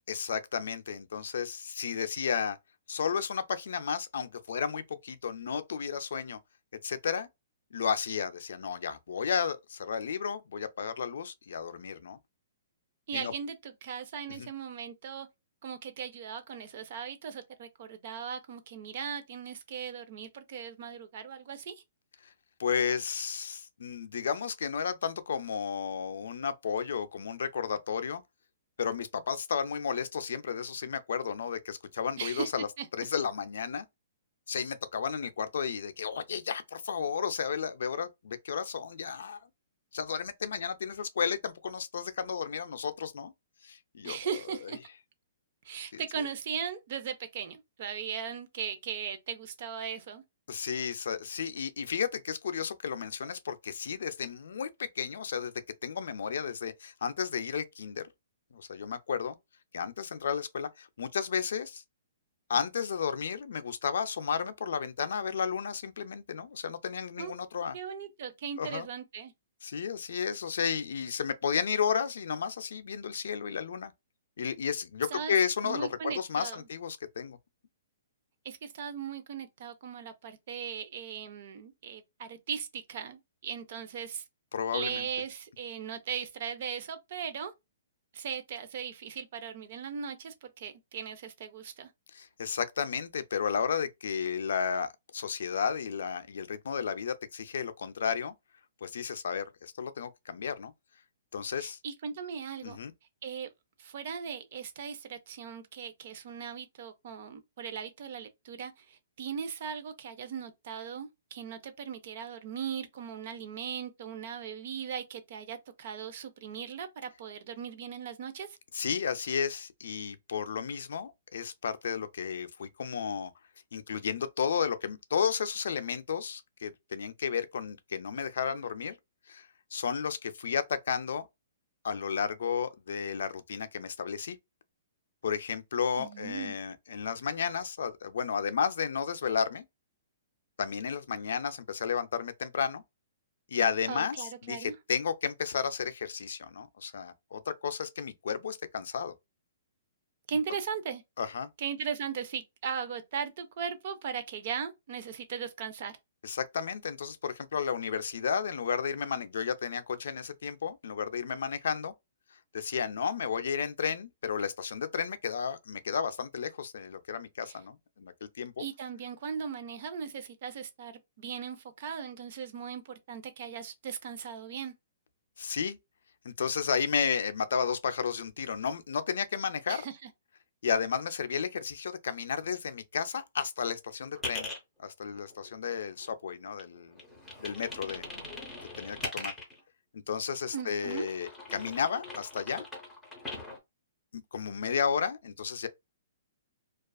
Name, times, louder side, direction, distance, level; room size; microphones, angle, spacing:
voice 1, 0.1-2.6 2.9-6.4 6.8-7.3 7.7-12.2 13.1-13.3 14.3-14.5 22.6-28.2 28.8-32.7 32.9-33.8 34.5-39.4 39.9-43.3 43.6-44.2 45.9-46.0 50.5-55.5 55.8-58.0 58.5-59.4 59.7-61.8 62.5-67.7 68.6-68.9 69.6-73.9 74.4-77.4 84.5-85.1 92.1-98.3 98.8-100.7 101.3-101.8 102.6-102.9 118.7-123.3 123.7-129.0 129.3-131.3 131.8-134.4 135.2-139.6 140.6-142.8 143.5-149.1 151.2-151.5 156.2-161.9 162.5-168.6 175.4-175.8 176.2-179.8 180.6-184.5 184.8-187.0 187.4-188.0 188.8-189.3 189.9-192.6 194.1-195.7, left 7 dB, 70° left, 0.4 m, -32 dB
voice 2, 13.1-15.3 15.6-21.7 32.2-32.5 32.8-32.9 44.0-44.8 45.6-50.2 67.2-67.3 67.7-69.3 75.1-75.3 75.6-76.7 78.4-84.2 84.7-87.5 88.1-91.9 101.6-102.8 103.2-103.5 103.8-118.6 128.2-128.7 136.0-136.6 143.9-144.7 150.3-151.0 151.6-156.0 167.5-167.6 168.6-174.7 179.7-179.9 190.5-191.1, right 7 dB, 45° right, 0.5 m, -38 dB
sound 1, 184.1-184.6 185.2-186.3 186.6-189.6 190.4-193.6, left 2 dB, 5° left, 0.7 m, -41 dB
2.4 x 2.3 x 2.2 m
hypercardioid pair, 165°, 0 cm